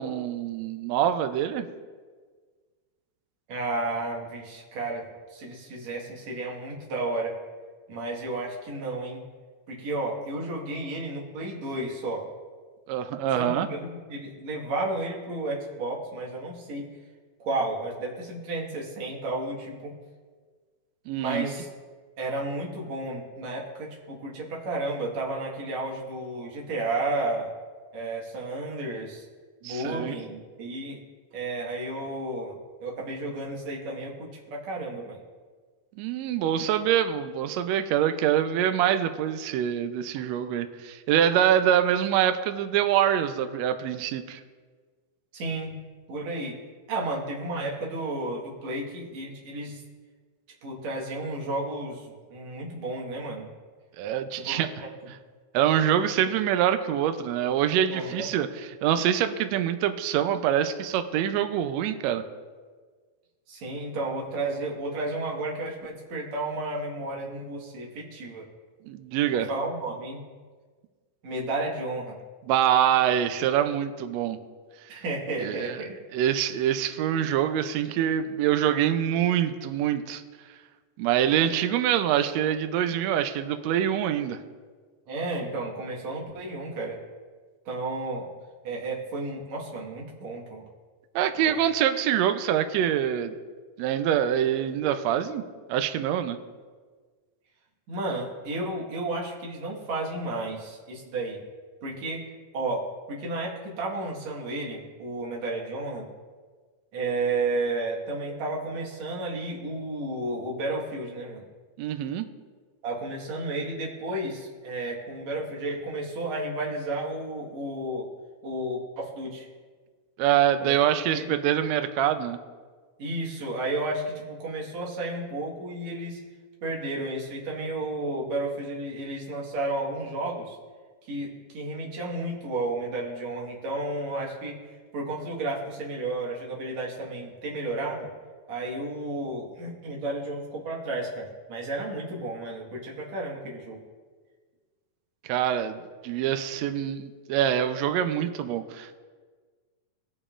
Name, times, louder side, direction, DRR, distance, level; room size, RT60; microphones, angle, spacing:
voice 1, 0.0-1.7 12.9-13.7 21.1-21.5 29.6-30.2 35.9-44.4 54.0-54.7 55.5-62.2 68.9-69.5 72.5-74.4 75.4-75.8 76.1-80.2 81.0-84.4 91.1-93.3 93.8-95.4 95.7-96.4 111.8-112.2 120.2-122.4 145.2-149.0, right 10 dB, 90° right, 9 dB, 1.5 m, -25 dB
voice 2, 3.5-5.0 5.3-7.4 7.9-9.2 9.7-12.3 13.3-16.9 17.4-19.9 21.2-21.7 22.2-27.5 27.9-29.2 29.6-31.0 31.3-35.2 45.3-45.7 46.1-46.6 46.9-49.8 50.6-53.5 54.3-54.9 57.9-58.3 63.5-68.4 69.3-70.2 71.2-72.2 74.9-76.0 85.1-87.0 87.7-88.3 88.6-90.6 91.4-91.6 97.9-101.4 101.8-106.1 106.9-111.4 112.8-118.1 118.4-119.5 120.6-120.8 121.1-121.3 123.0-126.2 126.6-130.6 131.1-134.6 134.9-138.1 138.5-143.8, right 2 dB, 60° right, -2 dB, 2.7 m, -32 dB
20.0 x 6.9 x 2.5 m, 1.5 s
omnidirectional pair, 3.7 m